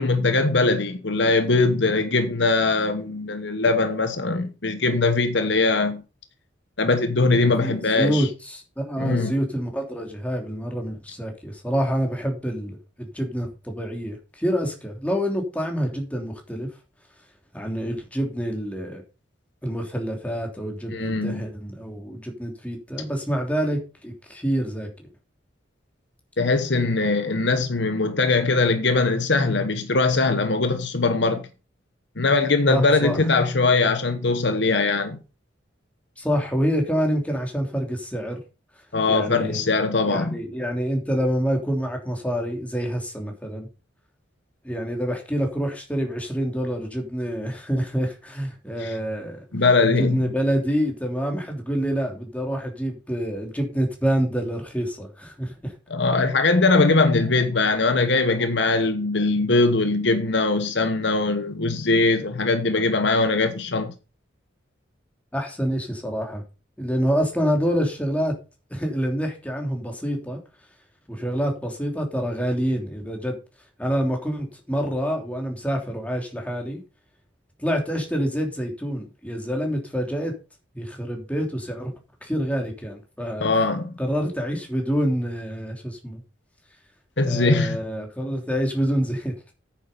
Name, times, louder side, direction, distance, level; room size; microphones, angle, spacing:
voice 1, 0.0-6.0 6.8-8.3 9.0-9.3 20.9-21.4 26.4-31.5 32.2-35.2 38.9-40.4 48.8-48.9 49.5-50.2 55.9-63.9 83.4-83.9 87.2-87.8, left 3 dB, 65° left, 1.1 m, -21 dB
voice 2, 7.4-16.7 17.5-19.0 19.6-24.9 32.7-33.2 36.2-38.4 39.1-39.6 40.1-43.7 44.6-49.4 50.0-55.7 65.3-66.4 66.8-68.3 68.7-70.4 71.1-73.4 73.8-76.8 77.6-80.3 80.7-81.9 82.2-83.5 84.0-86.2 87.2-89.3, equal, 5° left, 3.1 m, -27 dB
9.4 x 7.4 x 5.5 m
head